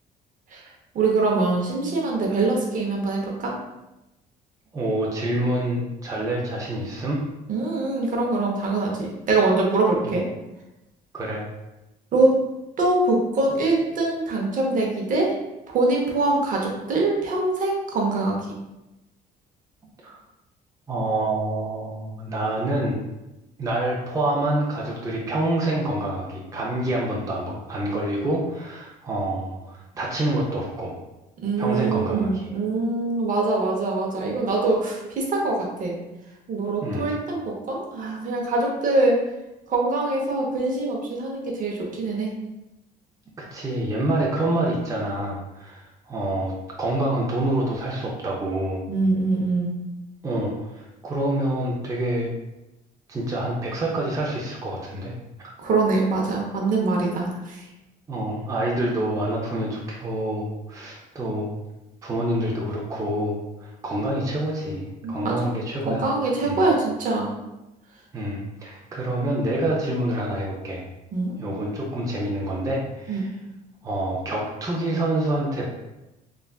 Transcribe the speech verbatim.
우리 그러면 심심한데 밸런스 게임 한번 해볼까? 오, 질문 잘 낼 자신 있음? 음, 음, 그럼, 그럼, 당연하지. 내가 먼저 물어볼게. 그래. 로또 복권 일 등 당첨되기 대 본인 포함 가족들 평생 건강하기. 어, 나는 날 포함한 가족들이 평생 건강하기. 감기 한 번도 안, 거- 안 걸리고, 어, 다치는 것도 없고, 평생 음, 건강하기. 음, 맞아, 맞아, 맞아. 이거 나도 비슷한 것 같아. 너 로또 음, 일 등 복권? 아, 그냥 가족들 건강해서 근심 없이 사는 게 제일 좋기는 해. 그치. 옛말에 그런 말이 있잖아. 어, 건강은 돈으로도 살 수 없다고. 음, 음, 어, 그러면 되게 진짜 한 백 살까지 살 수 있을 것 같은데? 그러네, 맞아. 맞는 말이다. 어, 아이들도 안 아프면 좋고, 또 부모님들도 그렇고, 건강이 최고지. 건강한 맞아. 게 최고야. 건강한 게 음, 최고야, 진짜. 음. 그러면 내가 질문을 하나 해볼게. 음, 요건 조금 재밌는 건데, 음. 어, 격투기 선수한테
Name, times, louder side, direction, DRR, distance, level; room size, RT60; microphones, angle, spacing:
voice 1, 0.9-3.5 7.5-10.2 12.1-12.4 12.8-15.3 15.7-18.4 31.4-36.0 36.5-39.2 39.7-42.3 48.9-49.8 55.6-57.6 65.0-65.5 65.8-67.3 71.1-71.3 73.1-73.2, right 3 dB, 50° right, -1 dB, 0.8 m, -23 dB
voice 2, 4.7-7.2 11.1-11.4 20.0-20.2 20.9-23.0 23.6-30.9 31.6-32.5 36.8-37.1 43.5-46.5 46.8-48.8 50.2-52.3 53.1-55.1 58.1-61.5 62.0-66.1 66.4-66.6 68.1-70.8 71.4-73.3 73.8-75.7, right 1 dB, 20° right, -3 dB, 0.5 m, -27 dB
3.3 x 2.4 x 2.3 m, 0.97 s
cardioid pair, 110°, 17 cm